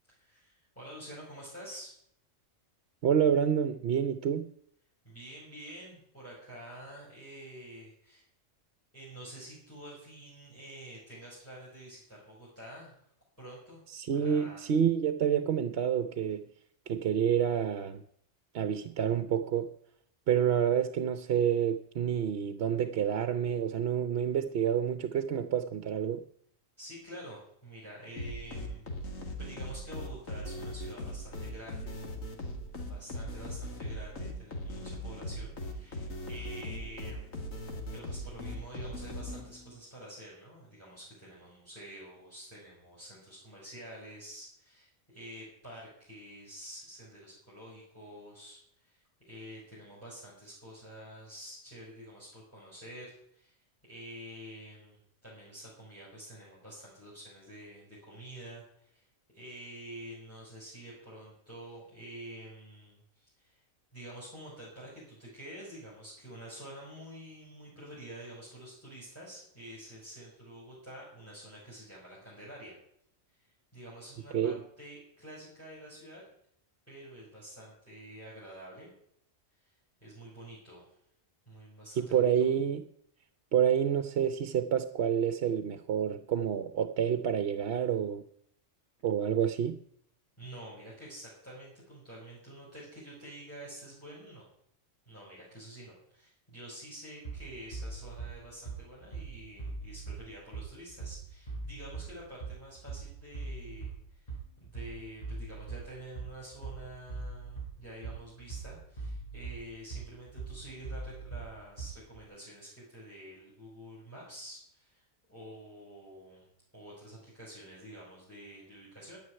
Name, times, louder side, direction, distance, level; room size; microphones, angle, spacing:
voice 1, 0.1-1.9 5.0-8.2 8.9-13.0 13.4-13.8 14.1-14.6 26.8-32.0 32.8-37.3 37.9-53.5 53.8-59.0 59.3-63.6 63.9-72.8 73.7-76.2 76.9-78.9 79.6-79.7 80.0-80.9 81.5-82.3 90.4-94.5 95.1-104.3 104.6-115.0 115.3-116.5 116.7-119.2, right 1 dB, 10° left, 5.6 m, -48 dB
voice 2, 3.0-4.5 13.9-16.4 16.9-18.0 18.5-19.7 20.3-26.2 74.3-74.6 82.0-82.8 83.5-88.2 89.0-89.8, right 8 dB, 60° right, 0.9 m, -28 dB
sound 1, 28.2-39.8, left 1 dB, 80° left, 2.4 m, -40 dB
Bass drum, 97.2-112.2, right 4 dB, 30° left, 5.0 m, -42 dB
10.5 x 9.5 x 9.8 m
omnidirectional pair, 1.4 m